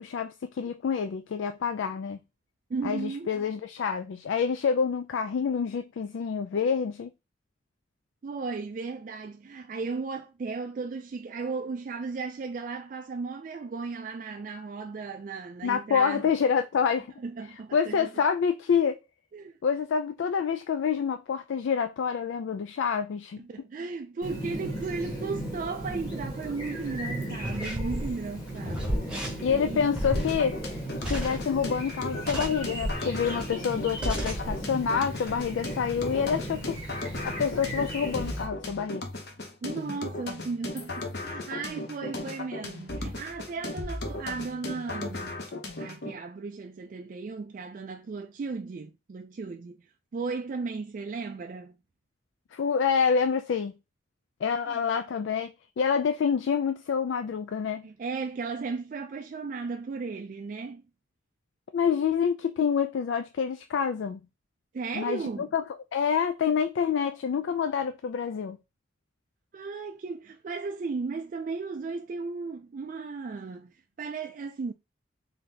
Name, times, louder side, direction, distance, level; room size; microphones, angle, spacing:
voice 1, 0.0-2.2 2.8-7.1 15.6-17.1 17.7-19.0 19.6-23.4 29.4-30.5 31.0-36.8 37.2-39.0 52.5-53.7 54.4-55.5 55.8-57.8 61.7-64.2 64.9-65.6 65.9-68.6, left 6 dB, 85° left, 0.3 m, -27 dB
voice 2, 2.7-3.3 8.2-16.2 17.2-18.1 19.3-19.5 23.4-29.2 29.7-30.0 39.6-45.4 45.8-49.8 50.1-51.8 54.7-54.8 57.8-60.8 64.7-65.5 69.5-74.7, right 4 dB, 45° right, 0.3 m, -35 dB
Chirp tweet, 24.2-38.4, right 1 dB, 20° left, 1.3 m, -37 dB
sound 1, 27.4-31.8 32.2-33.1 33.5-33.6 34.0-34.6 34.9-35.0, equal, 5° right, 0.9 m, -32 dB
sound 2, 30.1-46.1, left 2 dB, 60° left, 0.8 m, -37 dB
3.8 x 2.7 x 3.3 m
head